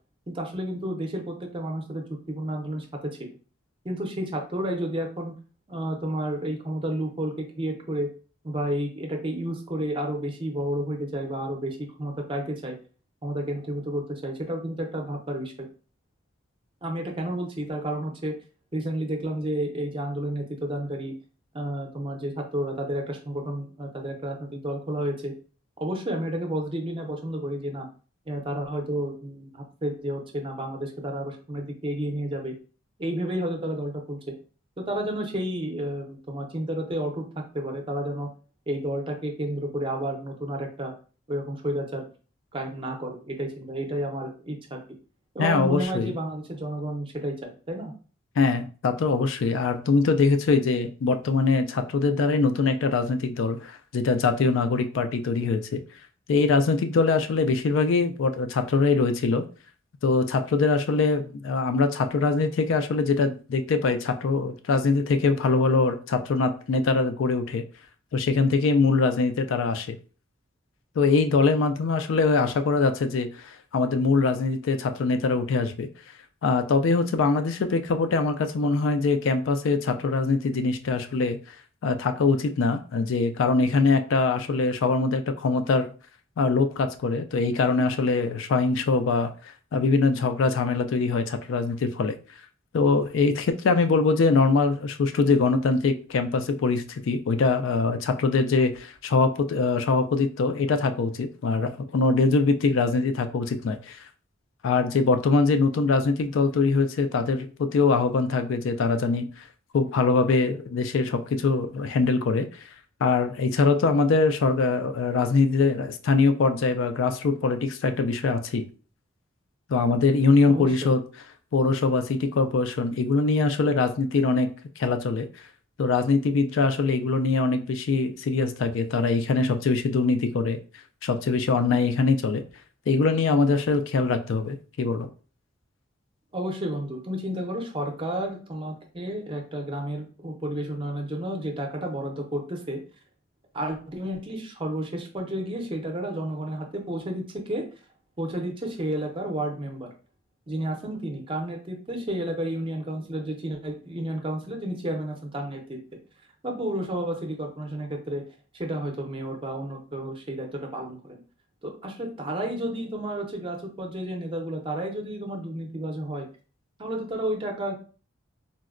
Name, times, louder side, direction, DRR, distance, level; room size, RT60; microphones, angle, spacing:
voice 1, 0.3-3.3 3.8-5.3 5.7-8.1 8.4-12.8 13.2-15.7 16.8-18.4 18.7-21.1 21.5-25.3 25.8-27.9 28.3-32.5 33.0-34.3 34.8-37.2 37.5-38.3 38.7-40.9 41.3-42.1 42.5-44.8 45.3-47.4 47.7-47.9 120.5-120.9 136.3-142.8 143.5-147.6 148.2-149.9 150.5-155.8 156.4-158.2 158.5-161.2 161.6-166.3 166.8-167.7, right 1 dB, 25° right, 2 dB, 0.6 m, -31 dB
voice 2, 45.4-46.1 48.4-55.8 56.3-59.4 60.0-67.6 68.1-70.0 71.0-75.9 76.4-81.6 81.8-85.9 86.4-92.2 92.7-104.0 104.6-109.5 109.7-112.6 113.0-118.7 119.7-121.0 121.5-124.5 124.8-125.3 125.8-130.6 131.0-132.4 132.9-135.1, left 4 dB, 70° left, 8 dB, 0.3 m, -23 dB
3.8 x 2.1 x 2.4 m, 0.37 s
head